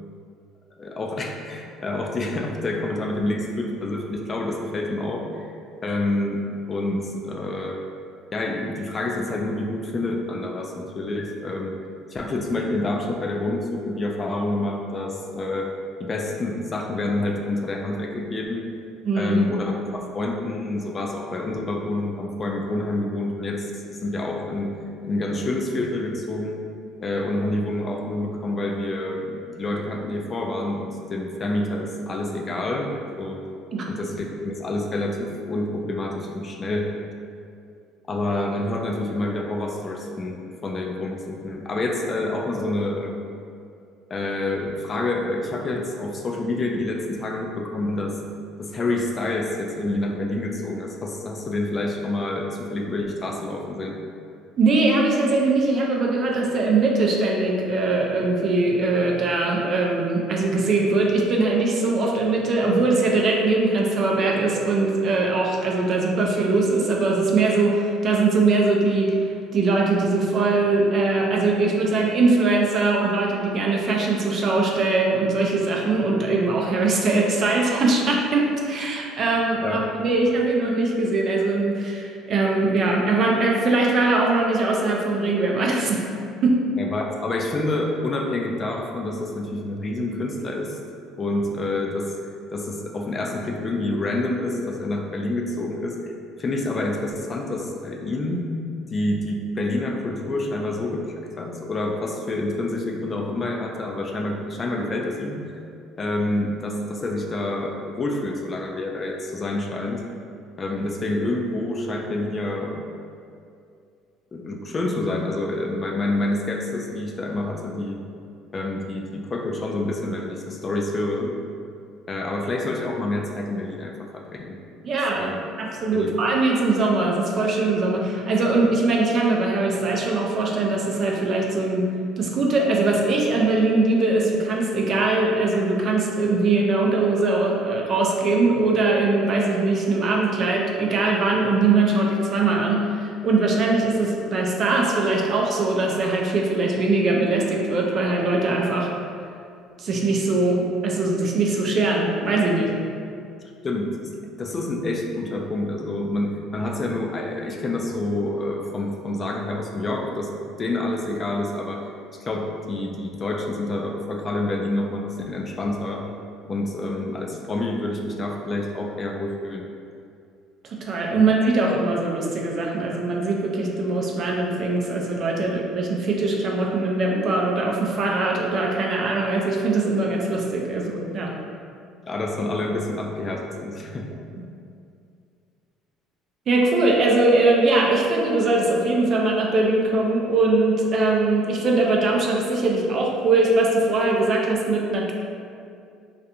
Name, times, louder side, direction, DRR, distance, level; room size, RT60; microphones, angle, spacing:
voice 1, 0.8-5.5 5.8-6.4 6.7-7.8 8.3-11.7 12.1-15.7 16.0-18.7 19.2-24.8 25.0-26.6 27.0-32.9 33.2-33.4 33.9-36.9 38.1-43.3 44.1-48.2 48.6-54.0 79.6-79.8 86.8-90.8 91.1-92.1 92.5-96.1 96.4-98.6 98.9-105.5 106.0-110.0 110.6-112.8 114.3-118.0 118.5-121.3 122.1-124.6 125.1-125.4 125.9-126.1 153.6-154.1 154.4-160.3 160.6-161.8 162.2-166.0 166.5-169.7 182.1-184.1, left 2 dB, 35° left, 0 dB, 0.3 m, -27 dB
voice 2, 54.6-69.2 69.5-86.0 86.4-86.6 124.8-125.3 125.6-131.9 132.2-148.9 149.8-152.8 170.7-181.4 186.5-195.1, right 3 dB, 50° right, -1 dB, 0.4 m, -21 dB
2.4 x 2.1 x 2.8 m, 2.4 s
supercardioid pair, 85°, 0 cm